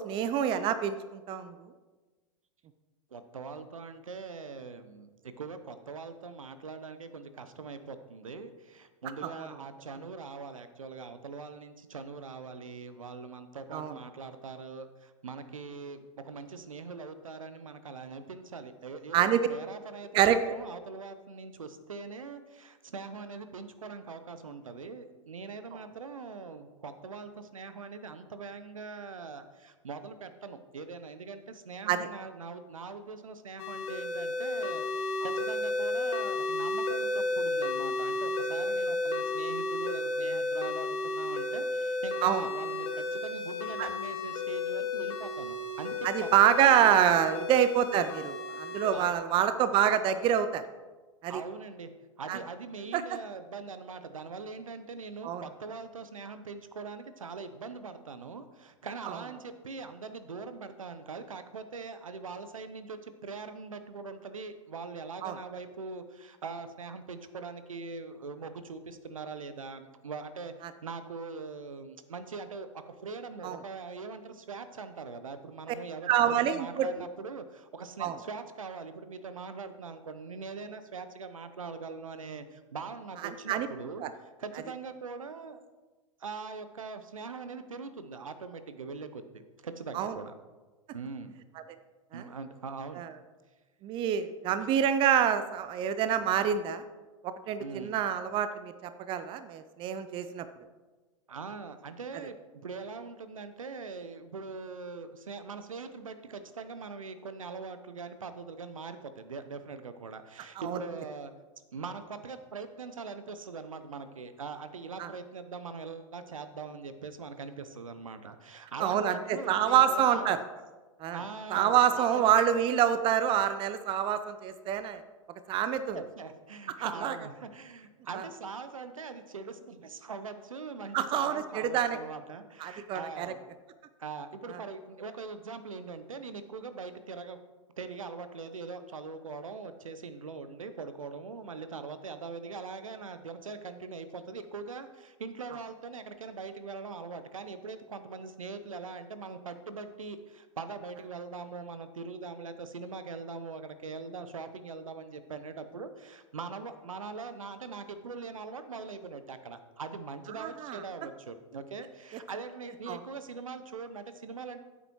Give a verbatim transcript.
స్నేహం ఎలా పెంచుకుంటావు నువ్వు? కొత్త వాళ్ళతో అంటే హ్మ్, ఎక్కువగా కొత్త వాళ్ళతో మాట్లాడడానికే కొంచెం కష్టమైపోతుంది. ముందుగా ఆ అవునవును. చనువు రావాలి యాక్చువల్‌గా అవతల వాళ్ళ నుంచి చనువు రావాలి. వాళ్ళు మనతో పాటు అవును. మాట్లాడతారు. మనకి ఒక మంచి స్నేహితులవుతారని మనకలా అనిపించాలి. ఏ ఏదో ఒక అనిపి ప్రేరేపణ అయితే కరెక్ట్. మాత్రం అవతల వారి నుంచి వస్తేనే స్నేహం అనేది పెంచుకోవడానికి అవకాశం ఉంటది. నేనైతే అవును. మాత్రం కొత్త వాళ్ళతో స్నేహం అనేది అంత వేగంగా మొదలు పెట్టను ఏదైనా. ఎందుకంటే స్నేహం అదే. నా నా ఉ నా ఉద్దేశంలో స్నేహం అంటే ఏంటంటే, ఖచ్చితంగా కూడా ఒక నమ్మకంతో కూడిందనమాట. అంటే ఒక్కసారి నేను ఒకళ్ళని స్నేహితుడు లేదా స్నేహితురాలు అనుకున్నామంటే, ఇంకా అవును. వాళ్ళని ఖచ్చితంగా గుడ్డిగా అ నమ్మేసే స్టేజ్ వరకు వెళ్ళిపోతాను. అందుకే అది కొత్త బాగా వాళ్ళతో ఇదయిపోతారు మీరు. అందులో ఆ! వాళ్ళ వాళ్ళతో బాగా దగ్గరవుతారు. అది. అవునండి. అది అన్ అది మెయిన్ ఇబ్బందనమాట. దానివల్లేంటంటే నేను అవును. కొత్త వాళ్ళతో స్నేహం పెంచుకోవడానికి చాలా ఇబ్బంది పడతాను. కానీ అలా అవును. అని చెప్పి అందరిని దూరం పెడతానని కాదు. కాకపోతే అది వాళ్ళ సైడ్ నుంచి వచ్చే ప్రేరణను బట్టి కూడా ఉంటది. వాళ్ళు ఎలాగా అవును. నా వైపు ఆహ్, స్నేహం పెంచుకోవడానికి ఆహ్, మొగ్గు చూపిస్తున్నారా లేదా? వ అంటే అది. నాకు మంచి అంటే ఒక ఫ్రీడమ్ ఒక అవును. ఏమంటారు స్వేచ్ఛ అంటారు గదా! ఇప్పుడు మనము ఫ్రెండ్స్ ఎవరితో కావాలి. ఏదైనా ఇంకోటి మాట్లాడినప్పుడు ఒక స్నే అవును. స్వేచ్ఛ కావాలి. ఇప్పుడు మీతో మాట్లాడుతున్నాననుకోండి, నేనేదైనా స్వేచ్ఛగా మాట్లాడగలను అనే భావన అని నాకొచ్చినప్పుడు, అనిపించాలి. అది. ఖచ్చితంగా కూడా ఆ యొక్క స్నేహం అనేది పెరుగుతుంది ఆటోమేటిక్‌గా వెళ్ళే కొద్దీ. ఖచ్చితంగా అవును. కూడా. హ్మ్. అదే. ఆ! హ్మ్. అంటే ఆ! అవును. ఆ! మీ గంభీరంగా స ఏదైనా మారిందా? ఒకటి, రెండు హ్మ్. చిన్న అలవాట్లు మీరు చెప్పగలరా? మేము స్నేహం చేసినప్పుడు? ఆ! అంటే అదే. ఇప్పుడు ఎలా ఉంటుందంటే, ఇప్పుడు స్నే మన స్నేహితుని బట్టి ఖచ్చితంగా మనవి కొన్ని అలవాట్లు గాని, పద్ధతులు గాని మారిపోతాయి. డె డెఫినిట్‌గా కూడా. అవును. ఇప్పుడు మనం కొత్తగా ప్రయత్నించాలనిపిస్తదనమాట మనకి. ఆహ్, అంటే ఇలా ఆ! ప్రయత్నిద్దాం, మనం ఇలా చేద్దాం అని జెప్పేసి మనకనిపిస్తదనమాట. అవును. అంతే అలాంటప్పుడు నేను సావాసం ఆహ్, అంటారు. ఆ! ఆ! సావాసం అది వాళ్ళు వీళ్ళవుతారు. ఆరు నెలలు సావాసం చేస్తే అని ఒక సామెతుంది. అవును. అలాగా. ఆ! అంటే సాహసం అంటే అది చెడు సాహసం అవ్వచ్చు. మంచి అవును. సాహసం చెడుదానికి అవ్వచ్చనమాట. అది ఆ! కూడా కరెక్ట్. ఆ! ఇప్పుడు ఆ! ఫర్ ఒక ఎగ్జాంపుల్ ఏంటంటే, నేనెక్కువగా బయట తిరగ తిరిగే అలవాటు లేదు. ఏదో చదువుకోవడం, వచ్చేసి ఇంట్లో ఉండి పడుకోవడము, మళ్ళీ తర్వాత యథావిధిగా అలాగే నా దినచర్య కంటిన్యూ అయిపోతది. ఎక్కువగా ఇంట్లో అవును. వాళ్ళతోనే ఎక్కడికైనా బయటికి వెళ్ళడం అలవాటు. కానీ ఎప్పుడైతే కొంతమంది స్నేహితులు ఎలా అంటే, మనల్ని పట్టుబట్టి పద ఆ! బయటికి వెళ్దాము, మనం తిరుగుదాము, లేకపోతే సినిమాకెళ్దాము, అక్కడికి ఎళ్దాం, షాపింగ్‌కెళ్దాం అని చెప్పి అనేటప్పుడు, మనవ మనలో నా అంటే నాకెప్పుడు లేని అలవాటు మొదలైపోయినట్టే అక్కడ. అది మంచిదవ్వచ్చు, ఆహా! చెడవ్వచ్చు. ఓకే. అదేంటి నే నేను అవును. ఎక్కువగా సినిమాలు చూడను. అంటే సినిమాలంటే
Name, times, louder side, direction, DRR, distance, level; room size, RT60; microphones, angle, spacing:
voice 1, 0.0-1.5 9.4-9.5 13.7-14.0 19.1-19.4 20.1-20.4 31.9-32.0 42.2-42.4 43.8-43.9 46.0-50.6 51.2-51.4 52.3-52.4 52.9-53.0 55.2-55.4 59.1-59.2 65.2-65.4 73.4-73.6 76.1-76.9 78.0-78.2 83.5-83.7 84.0-84.1 89.9-90.1 92.1-92.3 93.0-93.1 93.8-96.8 97.2-98.7 99.1-100.5 110.6-110.8 115.0-115.1 118.8-120.4 121.0-121.2 121.5-125.0 125.5-126.0 126.8-127.1 128.1-128.2 130.9-132.0 132.6-133.3 160.4-160.8 162.9-163.0, right 9 dB, 30° right, 12 dB, 0.6 m, -26 dB
voice 2, 3.1-5.1 5.4-47.3 48.7-49.1 51.2-51.9 52.2-85.6 86.2-90.3 90.9-91.4 92.1-93.0 94.6-94.7 97.6-98.0 101.3-102.4 102.6-111.3 111.7-120.3 121.1-122.3 125.8-133.4 134.0-137.4 137.8-164.6, right 4 dB, 75° right, 11 dB, 0.8 m, -42 dB
sound 1, 33.6-49.1, left 2 dB, 50° left, 1.1 m, -33 dB
14.0 x 8.2 x 3.1 m, 1.3 s
figure-of-eight pair, 95°, 17 cm